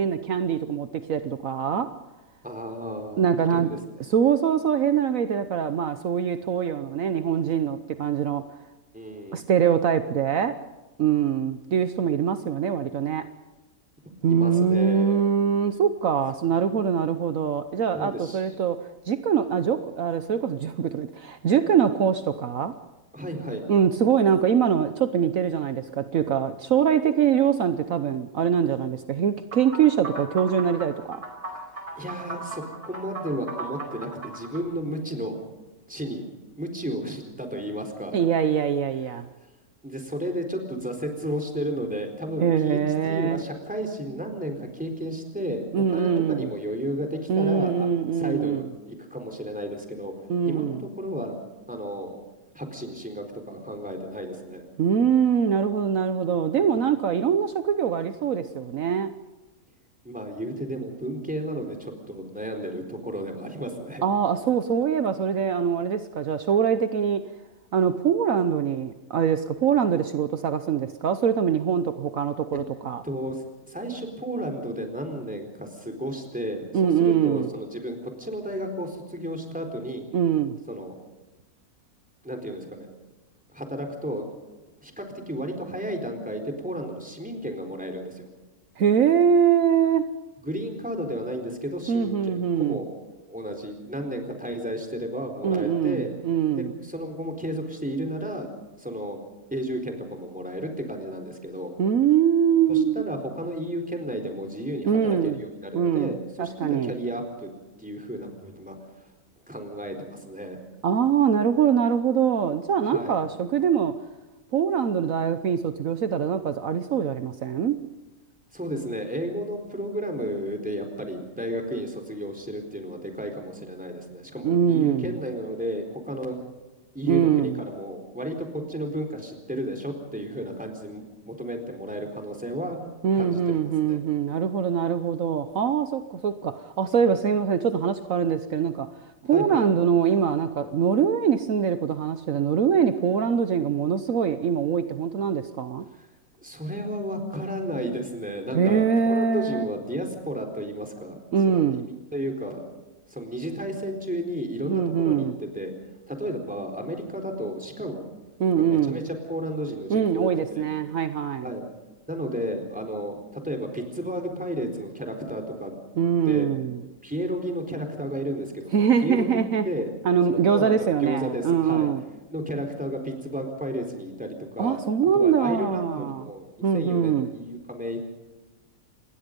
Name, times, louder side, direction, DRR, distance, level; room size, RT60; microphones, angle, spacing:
voice 1, 0.0-1.9 3.2-8.4 9.3-10.6 11.0-13.3 14.2-22.8 23.7-31.2 38.1-39.3 42.4-43.4 45.7-46.5 47.3-48.7 50.3-50.8 54.8-59.1 64.0-67.2 67.7-73.0 76.7-77.5 80.1-80.6 88.8-90.1 91.9-92.8 95.4-96.7 101.8-103.0 104.8-105.4 105.7-106.9 110.8-114.0 114.5-117.8 124.4-125.2 127.0-127.6 133.0-138.9 139.3-145.9 148.5-149.7 151.3-151.9 154.6-155.4 158.4-159.0 159.9-161.5 166.0-166.8 168.7-169.7 170.0-172.0 174.6-176.3 176.6-177.3, right 8 dB, 65° right, 10 dB, 1.3 m, -23 dB
voice 2, 2.4-3.8 8.9-9.4 14.3-15.2 17.9-18.4 23.1-23.6 32.0-35.4 35.9-36.2 36.6-38.2 39.8-45.6 45.9-47.9 48.2-50.1 50.5-51.4 51.7-52.2 52.5-54.7 56.6-56.9 60.0-64.0 72.5-72.6 73.0-80.1 80.7-81.0 82.2-82.9 83.5-84.3 84.8-88.3 90.4-92.9 93.3-96.1 96.6-98.5 98.8-99.2 99.5-101.7 102.7-107.5 107.8-108.8 109.5-110.6 112.9-113.2 118.5-126.4 126.9-132.8 133.1-134.0 139.3-139.7 146.4-151.2 151.5-152.6 153.1-155.7 156.1-158.1 158.5-160.7 161.4-161.6 162.1-165.7 166.2-166.5 167.0-169.9 170.3-171.9 172.3-174.8 175.1-178.0, equal, 5° right, 4 dB, 4.2 m, -33 dB
sound 1, 29.5-34.6, right 3 dB, 50° right, 5.0 m, -37 dB
27.0 x 21.0 x 5.3 m, 1.1 s
omnidirectional pair, 1.5 m